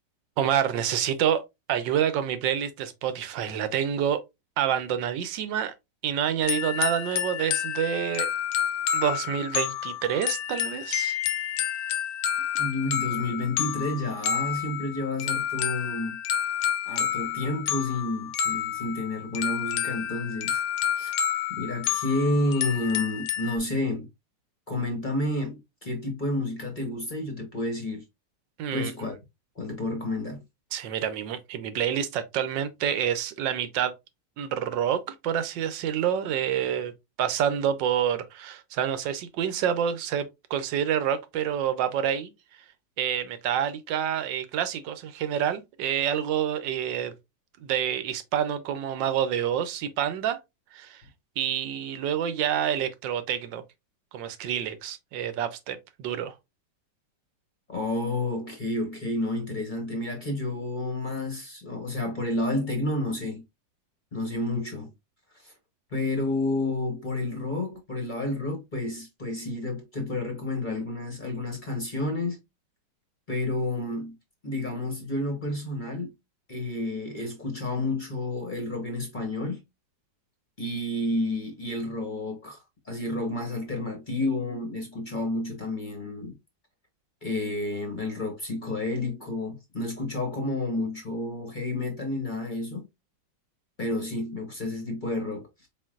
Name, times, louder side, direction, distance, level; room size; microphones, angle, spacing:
voice 1, 0.4-1.4 1.7-4.2 4.6-5.7 6.0-8.3 8.9-11.2 21.0-21.2 28.6-28.9 30.7-33.9 34.4-36.9 37.2-42.3 43.0-47.1 47.6-50.4 50.7-51.0 51.4-53.6 54.1-56.3, right 9 dB, 85° right, 1.4 m, -28 dB
s a birch stood in a field, 6.4-23.6, left 10 dB, 80° left, 1.3 m, -29 dB
voice 2, 12.6-16.2 16.9-20.6 21.0-21.1 21.5-24.1 24.7-28.0 28.7-29.1 29.6-30.4 57.7-63.4 64.1-64.9 65.3-65.5 65.9-72.4 73.3-74.1 74.4-76.1 76.5-79.6 80.6-86.4 87.2-92.9 93.8-95.7, left 2 dB, 35° left, 0.9 m, -30 dB
4.4 x 3.9 x 2.4 m
omnidirectional pair, 1.9 m